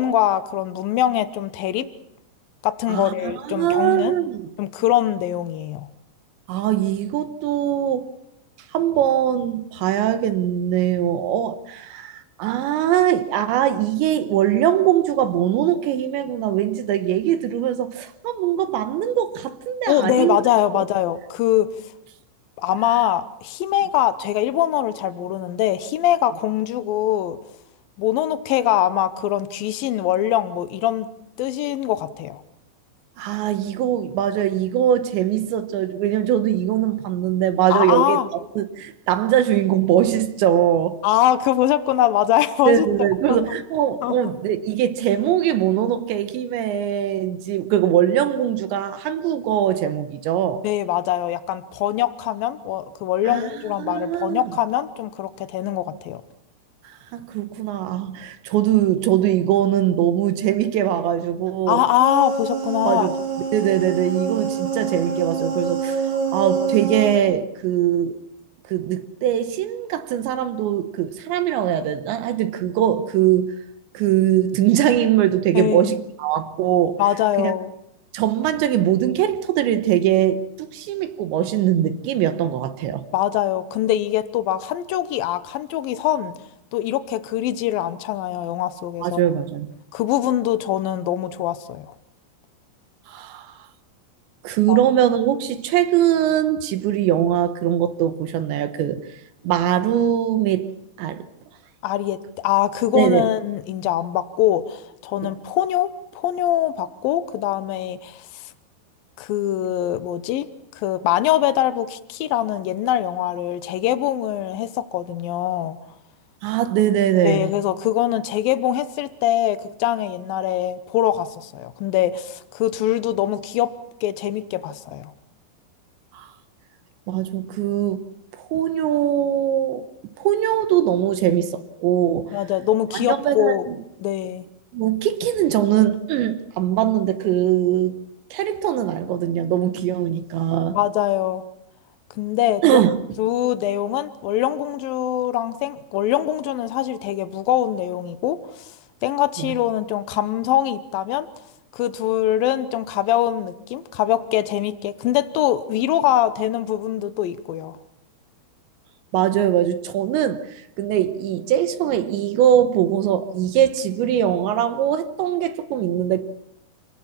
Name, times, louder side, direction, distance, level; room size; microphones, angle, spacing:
voice 1, 0.0-1.9 2.6-4.1 4.6-5.9 19.9-21.7 22.6-27.4 28.0-31.1 31.4-32.4 37.7-38.3 41.0-42.9 43.3-43.4 44.0-44.2 50.6-56.2 61.7-63.1 75.5-75.9 77.0-77.7 83.1-86.4 86.7-89.2 89.9-91.9 94.7-94.8 101.8-102.2 102.4-108.5 109.2-110.5 110.8-115.8 117.2-123.7 124.0-125.1 132.3-133.7 134.0-134.4 140.7-141.4 142.2-142.8 143.2-148.7 149.0-151.3 151.7-157.8, left 12 dB, 80° left, 2.0 m, -22 dB
voice 2, 2.9-4.5 6.5-8.1 8.7-20.4 20.7-20.8 33.2-38.2 38.6-41.0 42.7-50.7 53.2-54.5 56.8-61.8 62.8-63.1 63.5-68.2 68.7-73.5 73.9-77.0 77.4-77.5 78.1-83.1 89.0-89.7 93.1-93.5 94.4-99.0 99.4-101.3 102.9-103.3 105.2-105.3 116.4-117.5 126.1-126.3 127.1-128.0 128.4-129.9 130.2-132.4 132.9-133.8 134.7-138.0 138.3-140.8 142.6-143.0 149.4-149.5 159.1-166.2, right 11 dB, 75° right, 3.3 m, -21 dB
sound 1, 62.0-67.2, right 6 dB, 45° right, 4.9 m, -26 dB
28.5 x 19.5 x 7.3 m
omnidirectional pair, 5.5 m